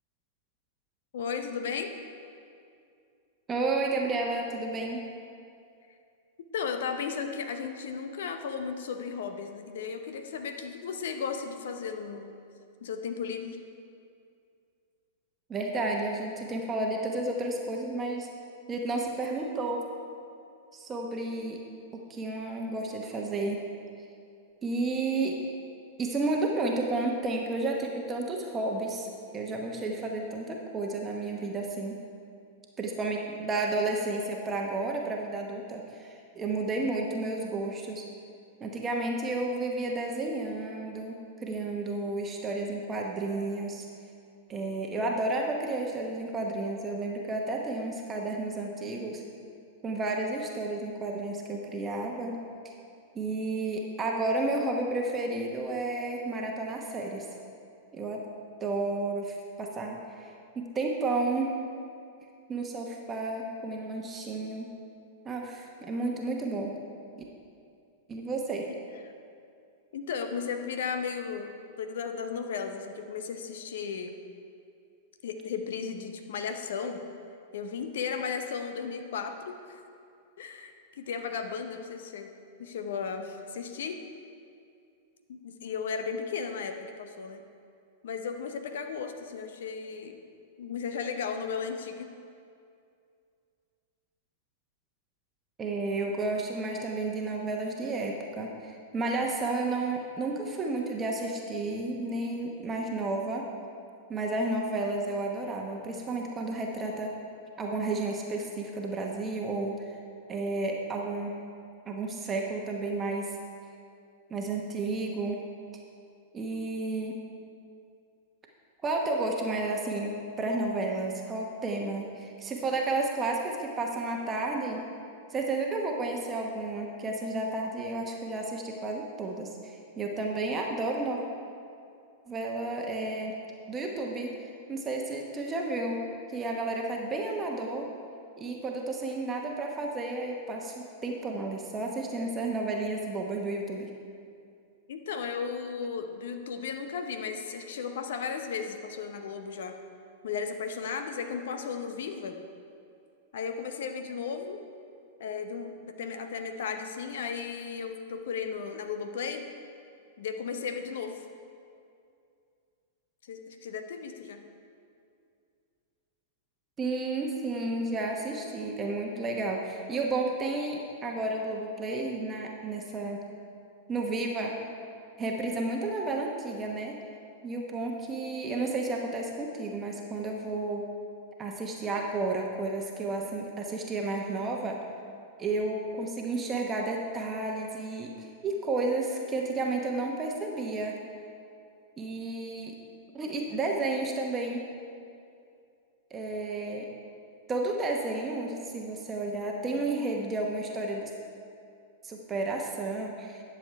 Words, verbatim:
Oi, tudo bem? Oi, Gabriela, tudo bem? Então, eu tava pensando que a gente nunca falou muito sobre hobbies, né? E daí eu queria saber o que que você gosta de fazer no, no seu tempo livre. Verdade, a gente tem falado de tantas outras coisas, mas a gente não se perguntou sobre o que uma gosta de fazer. E isso muda muito com o tempo. Eu já tive tantos hobbies, eu já gostei de fazer tanta coisa na minha vida assim, principalmente da adolescência para agora, para a vida adulta. Eu mudei muito meus gostos. Antigamente eu vivia desenhando, criando histórias em quadrinhos. É, eu adorava criar histórias em quadrinhos. Eu lembro que eu até tenho uns cadernos antigos com várias histórias em quadrinhos que eu criava. E agora meu hobby preferido é maratonar séries. Eu adoro passar um tempão no sofá, comendo lanchinho. Ah, é muito, muito bom. E, e você? Então, eu comecei a virar meio doida das, das novelas, assim, que eu comecei a assistir re- reprise de, tipo, Malhação. Eu vi inteira a Malhação em dois mil e quatro, que tem a Vagabanda, não sei se você chegou a assistir. E eu era bem pequena na época que passou, né? Mas eu comecei a pegar gosto, assim, eu achei... Comecei a achar legal a novela antiga. É, eu gosto mais também de novelas de época. Malhação eu não, nunca fui muito de assistir, nem mais nova, mas as novelas eu adorava, principalmente quando retrata alguma região específica do Brasil ou é, algum, algum século também mais, mais antigo. E qual é o teu gosto mais assim para as novelas? Qual o tema? Se for daquelas clássicas que passam à tarde, certeza que eu vou conhecer alguma, que essas da tarde eu acho que eu já assisti quase todas. E eu também adoro novela é, do YouTube. Não sei se tu já viu, que a galera faz bem amador e quando eu tô sem nada pra fazer, eu passo um tempão ali só assistindo essas novelinhas bobas do YouTube. Então, eu do YouTube eu nunca vi, mas acho que chegou a passar várias vezes, passou na Globo já. Mulheres Apaixonadas, aí quando passou no Viva, aí eu comecei a ver de novo, é, de um- até, até a metade assim, aí eu procurei no, na Globoplay, daí eu comecei a ver de novo. Você- acho que você deve ter visto já. Sim, sim, já assisti. É muito legal. E o bom que tem agora o Globoplay na, nessa, no Viva, reprisa muita novela antiga, né? E o bom que, eu não sei se acontece contigo, mas quando eu vou assistir agora coisas que eu assi- assistia mais nova, eu consigo enxergar detalhes e, e coisas que antigamente eu não percebia. E, e desenhos também. É, todo desenho, se você olhar, tem um enredo de alguma história de superação.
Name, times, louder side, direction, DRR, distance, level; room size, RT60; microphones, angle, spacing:
voice 1, 1.1-1.9 6.5-12.3 12.8-13.6 69.9-71.5 71.8-74.1 75.2-77.0 77.5-79.8 80.4-82.3 82.6-84.0 85.3-87.4 88.0-90.2 90.6-92.1 144.9-149.7 150.2-152.4 153.3-154.6 155.2-159.5 160.2-161.2 163.2-164.4, left 6 dB, 65° left, 7 dB, 0.8 m, -35 dB
voice 2, 3.5-5.0 15.5-18.3 18.7-19.8 20.7-21.6 21.9-23.6 24.6-25.4 26.0-32.0 32.8-38.0 38.6-43.8 44.5-49.2 49.8-52.4 53.1-57.3 57.9-58.2 58.6-61.5 62.5-64.7 65.2-66.8 68.1-68.7 95.6-103.5 104.1-107.1 107.6-109.8 110.3-111.4 111.9-113.3 114.3-115.4 116.3-117.2 118.8-124.8 125.3-131.2 132.3-133.4 133.7-136.0 136.3-137.9 138.4-143.9 166.8-173.2 173.9-174.6 175.2-176.9 177.4-180.9 181.4-184.8 185.4-191.0 192.0-192.7 193.1-194.6 196.1-196.9 197.5-201.1 202.0-203.4, right 2 dB, 20° right, 0 dB, 1.1 m, -32 dB
11.0 x 7.1 x 4.6 m, 2.4 s
figure-of-eight pair, 100°, 0 cm